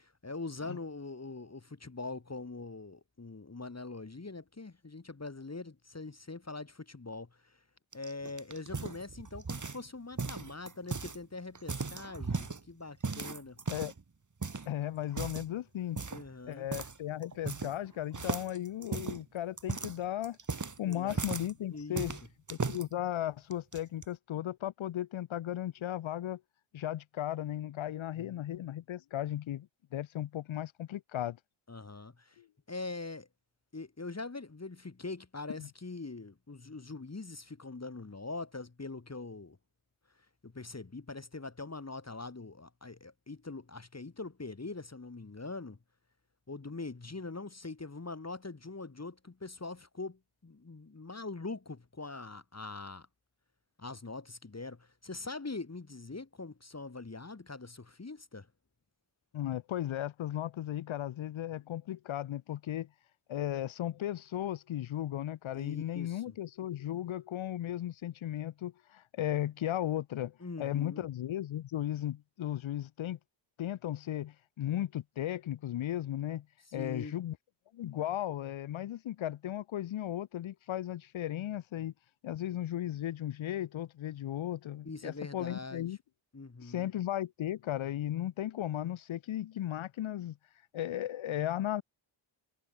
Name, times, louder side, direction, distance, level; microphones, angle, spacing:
voice 1, 0.0-7.6 7.9-13.6 16.1-16.7 20.8-21.2 21.7-22.2 28.1-28.4 31.7-32.4 32.7-33.3 33.7-39.6 40.4-45.8 46.5-53.1 53.8-58.5 65.5-66.3 70.4-71.1 76.7-77.1 84.8-85.9 86.3-86.9, left 3 dB, 30° left, 1.8 m, -43 dB
sound 1, 7.9-9.9 10.2-11.2 11.5-12.6 13.0-14.0 14.4-14.7 15.1-15.5 16.0-16.3 16.7-17.0 17.2-17.9 18.1-21.5 22.0-22.8 23.5-24.0, right 4 dB, 35° right, 1.7 m, -37 dB
voice 2, 14.7-16.0 16.5-20.4 20.8-22.2 22.5-26.4 26.7-31.4 32.4-32.5 35.6-35.7 59.3-62.9 63.3-73.2 73.6-76.5 76.7-77.4 77.7-81.9 82.2-86.0 86.6-90.4 90.7-91.8, left 12 dB, 70° left, 0.6 m, -36 dB
wide cardioid pair, 75°, 50 cm